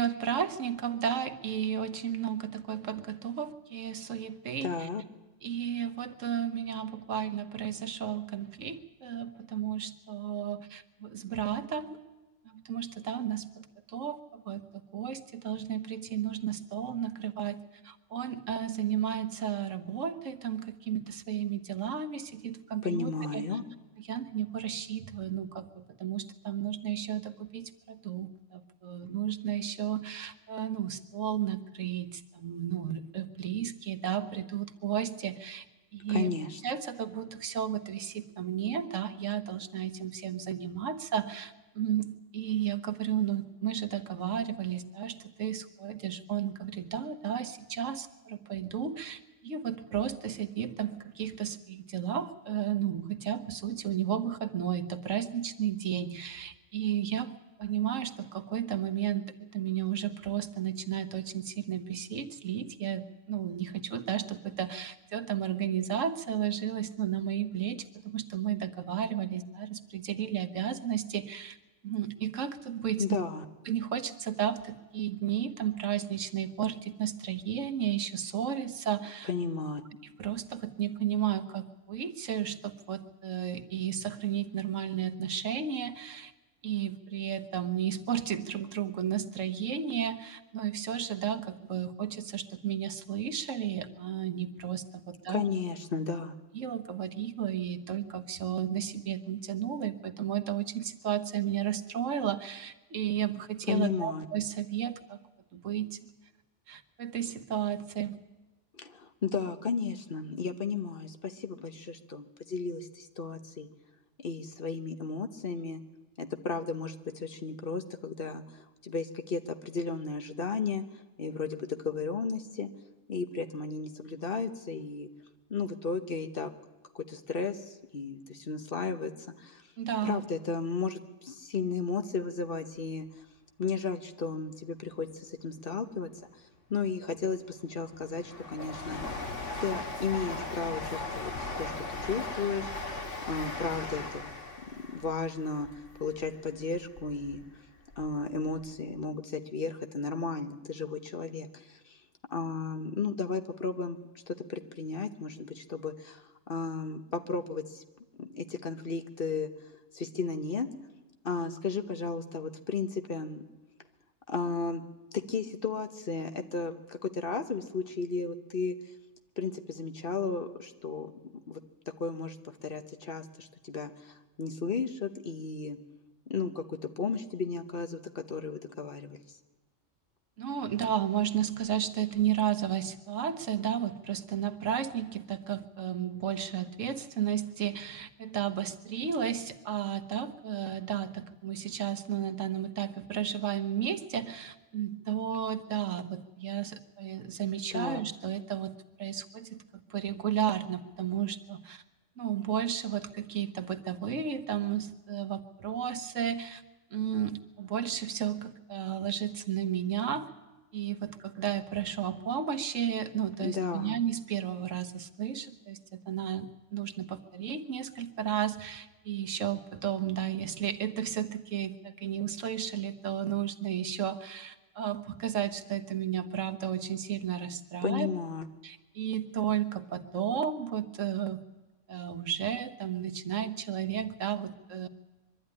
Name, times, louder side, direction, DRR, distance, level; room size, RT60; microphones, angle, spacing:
voice 1, 0.0-4.9 5.4-12.0 12.5-14.7 14.9-23.5 24.0-35.6 35.9-36.3 36.6-71.6 71.8-73.0 73.7-79.3 80.2-86.3 86.6-95.5 96.5-105.2 105.5-106.1 106.7-108.2 129.8-130.2 180.4-199.6 199.9-201.8 202.2-206.6 206.9-210.3 210.7-216.5 216.7-228.1 228.6-231.4 231.9-234.9, right 10 dB, 90° right, 9 dB, 1.4 m, -33 dB
voice 2, 4.6-5.0 22.8-23.6 36.1-36.6 73.0-73.4 79.3-79.8 95.3-96.3 103.7-104.3 108.7-113.7 114.2-115.8 116.2-120.8 121.2-122.7 123.1-125.1 125.5-126.5 126.9-129.1 129.4-129.6 130.0-133.1 133.6-136.3 136.7-139.2 139.6-141.3 141.6-142.9 143.2-144.3 144.7-145.7 146.0-147.4 148.0-152.0 152.3-154.0 154.3-157.8 158.2-159.5 159.9-160.7 161.2-163.4 164.3-164.9 165.1-168.7 169.4-171.6 172.0-175.8 176.3-179.2 197.7-198.0 213.4-213.9 227.8-228.5, left 4 dB, 50° left, 8 dB, 1.2 m, -34 dB
Train, 137.2-147.4 147.8-148.7 149.0-149.1, left 2 dB, 75° left, 2.2 m, -39 dB
23.0 x 12.5 x 9.7 m, 1.1 s
omnidirectional pair, 1.3 m